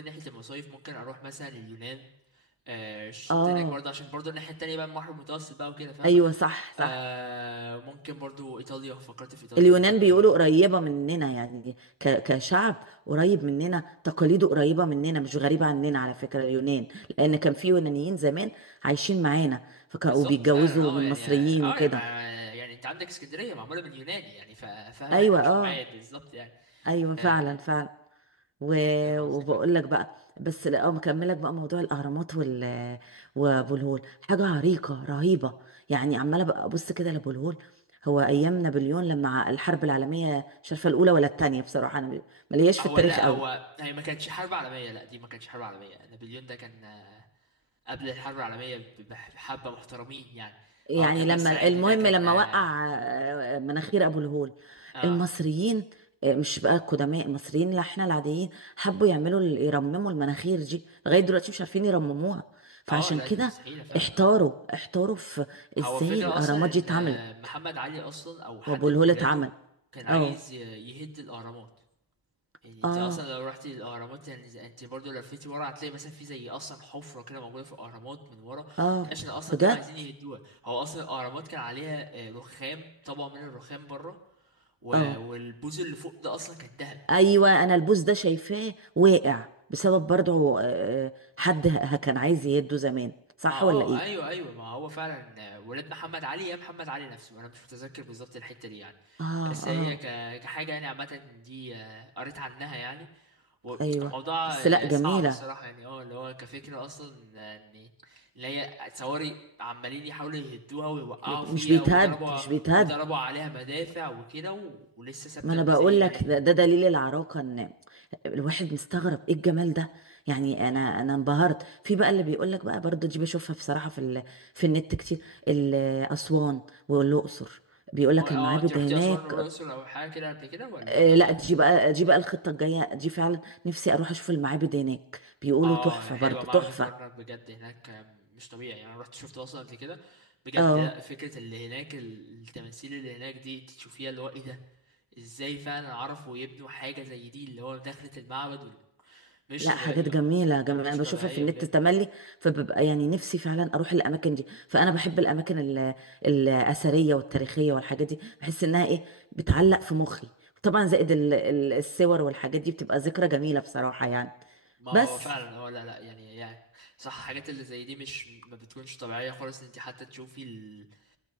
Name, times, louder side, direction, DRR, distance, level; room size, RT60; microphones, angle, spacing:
voice 1, 0.0-2.1 2.7-6.2 6.8-10.3 20.1-26.9 27.2-27.6 29.0-29.6 42.8-47.2 47.9-53.2 54.9-55.2 62.9-64.3 65.8-69.4 69.9-71.7 72.6-84.2 84.8-87.0 93.4-112.4 112.7-116.3 120.7-120.9 128.2-131.3 135.6-144.6 145.1-148.8 149.0-150.3 150.7-151.7 164.8-170.9, right 1 dB, 50° right, 1 dB, 2.4 m, -37 dB
voice 2, 3.3-3.7 6.0-7.0 9.6-11.7 12.0-12.8 13.1-22.0 25.1-25.7 26.8-27.9 28.6-30.0 30.4-35.5 35.9-37.6 38.0-42.2 42.5-43.4 50.9-55.8 56.2-60.8 61.1-62.4 62.7-63.5 63.9-67.2 68.7-69.5 70.1-70.4 72.8-73.2 78.8-79.1 79.6-79.8 84.9-85.2 87.1-91.1 91.4-93.1 93.4-94.0 99.2-99.9 103.8-104.1 104.6-105.3 111.3-112.9 115.4-126.6 126.9-127.6 127.9-129.2 130.9-135.0 135.4-136.9 140.6-140.9 149.6-159.2 159.5-160.2 160.6-164.3 164.9-165.1, right 3 dB, 30° right, 9 dB, 0.5 m, -24 dB
22.5 x 14.0 x 3.3 m, 0.81 s
wide cardioid pair, 50°, 48 cm